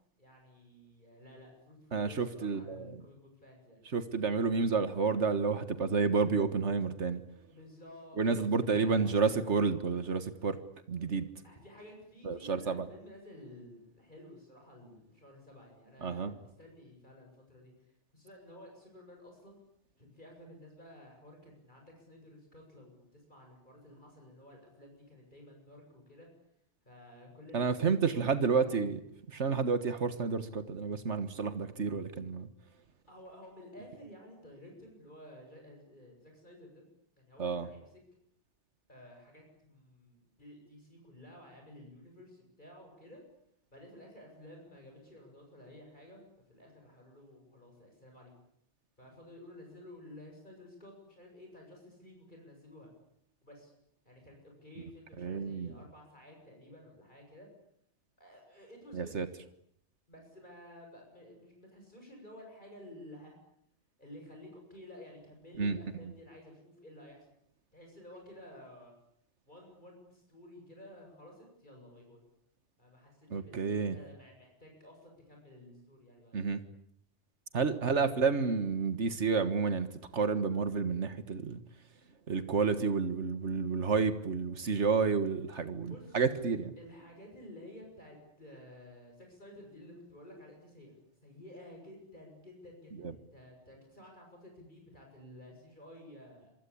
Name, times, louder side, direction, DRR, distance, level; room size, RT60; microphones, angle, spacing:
voice 1, 0.2-3.8 7.5-9.4 11.4-19.6 20.0-26.3 26.9-28.8 33.1-36.9 37.2-37.8 38.9-43.2 43.7-46.2 46.5-48.3 49.0-52.9 53.4-53.7 54.0-57.5 58.2-59.2 60.1-63.3 64.0-67.3 67.7-68.9 69.5-72.2 72.8-76.6 77.7-78.2 85.8-86.2 86.8-90.9 91.2-96.5, left 1 dB, 45° left, 1 dB, 8.0 m, -53 dB
voice 2, 1.9-2.9 3.9-7.2 8.2-10.6 10.9-11.3 12.2-12.9 16.0-16.3 27.5-29.0 29.3-32.5 37.4-37.7 55.2-55.7 58.9-59.3 65.6-65.8 73.3-74.0 76.3-76.6 77.5-79.9 80.1-81.6 82.3-86.7 93.0-93.1, right 5 dB, 85° right, 11 dB, 1.8 m, -30 dB
26.0 x 25.0 x 8.6 m, 0.72 s
omnidirectional pair, 1.2 m